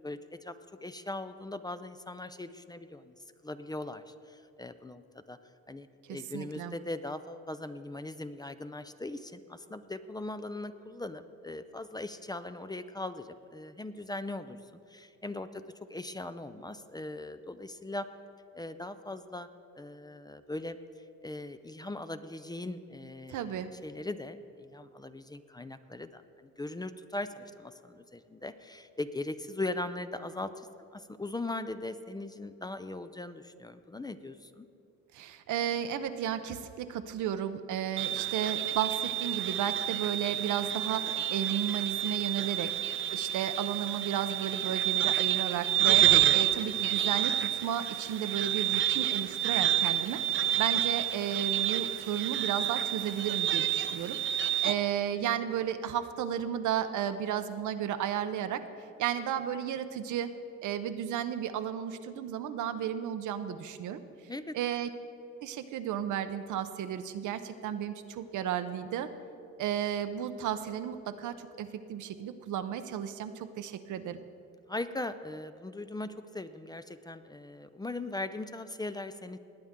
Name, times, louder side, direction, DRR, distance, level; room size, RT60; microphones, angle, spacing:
voice 1, 0.0-0.5 0.8-3.1 3.4-5.4 5.7-14.6 14.9-15.6 15.9-18.1 18.5-19.5 19.8-20.8 21.2-30.7 30.9-34.7 46.1-46.2 64.3-64.5 74.7-79.4, left 2 dB, 15° left, 11 dB, 0.4 m, -39 dB
voice 2, 6.1-6.8 23.3-23.7 35.1-46.1 46.3-54.2 54.6-58.6 59.0-60.3 60.6-64.0 64.5-64.9 65.4-69.1 69.6-74.2, right 9 dB, 75° right, 10 dB, 0.7 m, -33 dB
sound 1, 38.0-54.7, right 12 dB, 40° right, 0.7 m, -29 dB
19.0 x 8.9 x 3.7 m, 2.6 s
cardioid pair, 90°, 30 cm